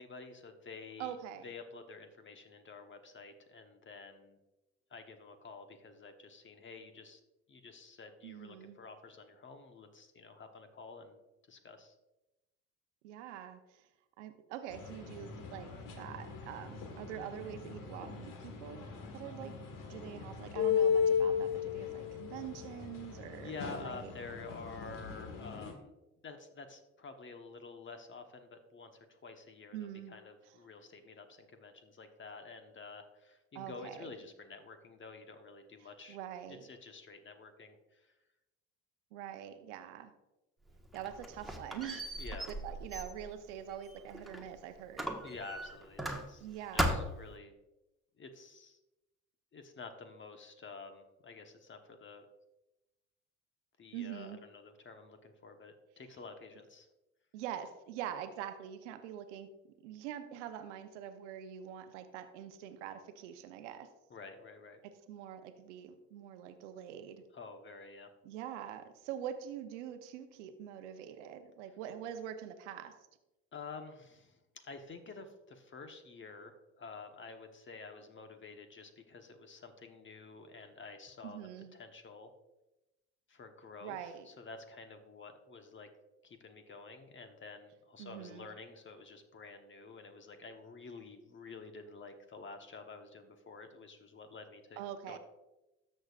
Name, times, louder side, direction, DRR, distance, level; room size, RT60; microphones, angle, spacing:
voice 1, 0.0-1.1 1.4-4.4 4.9-7.2 7.5-11.2 11.5-12.0 23.1-25.9 26.2-36.2 36.5-38.1 42.2-42.5 45.2-46.5 46.7-47.5 48.2-48.8 49.5-52.3 53.8-56.9 64.1-64.8 67.3-68.1 73.5-81.4 81.7-82.3 83.3-85.9 86.2-94.8 95.1-95.2, left 4 dB, 35° left, 7 dB, 1.1 m, -50 dB
voice 2, 1.0-1.5 8.2-8.8 13.0-13.9 14.2-18.9 19.1-19.6 19.9-24.1 29.7-30.1 30.5-30.6 33.5-34.1 36.1-36.7 39.1-40.1 40.9-42.2 42.6-45.1 46.4-46.9 53.9-54.4 57.3-63.9 65.1-67.2 68.2-72.9 81.2-81.7 83.8-84.3 88.0-88.5 94.8-95.2, right 10 dB, 85° right, 9 dB, 0.7 m, -44 dB
sound 1, 14.7-25.7, left 7 dB, 65° left, 1.6 m, -36 dB
Squeak, 40.7-44.5 45.0-46.5 46.8-47.3, equal, ahead, 1.3 m, -38 dB
13.0 x 6.4 x 2.4 m, 0.99 s
hypercardioid pair, 70°, 34 cm